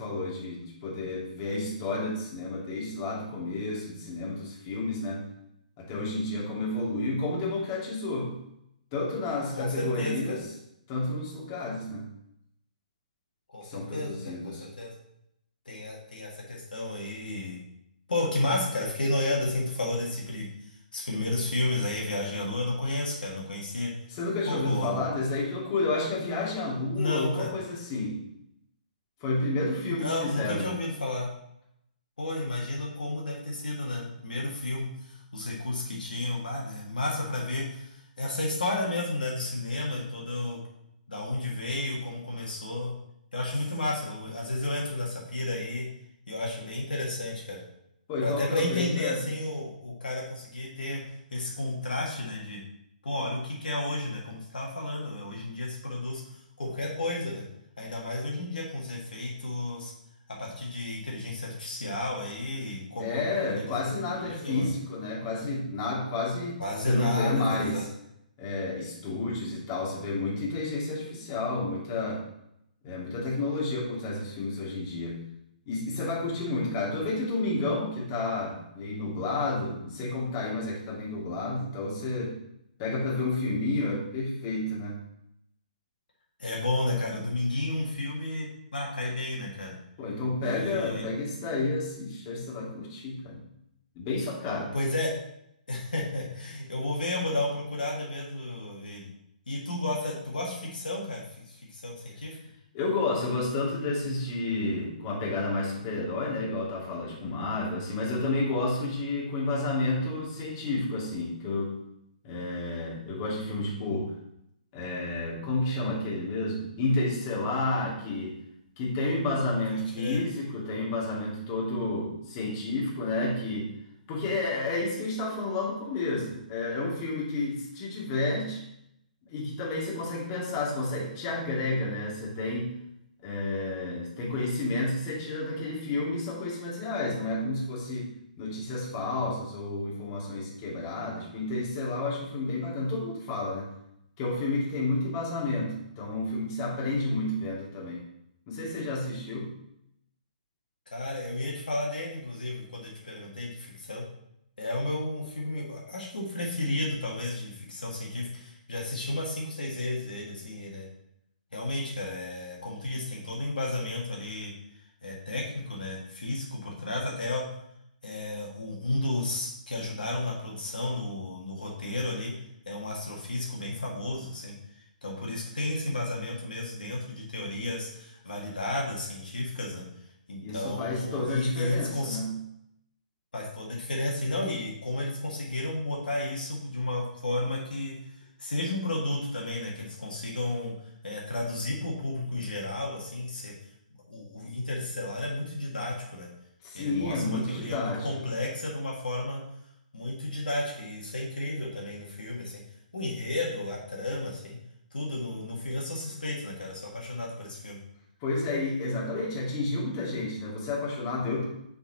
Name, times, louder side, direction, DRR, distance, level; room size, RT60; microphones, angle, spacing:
voice 1, 0.0-5.3 5.8-8.4 8.9-10.4 10.9-12.1 13.6-14.6 24.1-28.2 29.2-30.7 48.1-49.3 63.0-67.9 68.4-72.2 72.8-75.2 75.7-82.3 82.8-85.0 90.0-93.4 93.9-94.7 102.7-111.8 112.2-114.1 114.7-118.4 118.8-123.7 124.1-128.6 129.3-132.8 133.2-138.1 138.4-143.7 144.2-148.0 148.5-149.5 180.4-182.3 196.6-198.1 208.2-211.4, left 2 dB, 35° left, -5 dB, 2.2 m, -30 dB
voice 2, 9.6-10.4 13.5-14.9 15.6-17.6 18.1-23.9 24.5-25.0 26.9-27.5 30.0-31.3 32.2-40.6 41.1-42.9 43.3-45.9 46.3-47.6 48.2-51.0 51.3-52.6 53.0-56.2 56.6-57.5 57.8-59.9 60.4-63.2 63.6-63.7 64.1-64.7 66.6-67.8 86.4-89.8 90.4-91.0 94.7-95.1 95.7-99.1 99.5-102.4 119.7-120.2 150.9-154.0 154.6-160.9 161.5-164.5 165.0-167.5 168.0-172.3 172.6-174.6 175.0-179.9 180.3-182.2 183.3-188.0 188.4-190.7 191.0-193.5 194.1-196.3 196.7-199.4 199.9-202.6 202.9-204.6 204.9-207.8, left 2 dB, 85° left, -3 dB, 1.5 m, -32 dB
5.8 x 4.1 x 4.1 m, 0.77 s
hypercardioid pair, 140°, 5 cm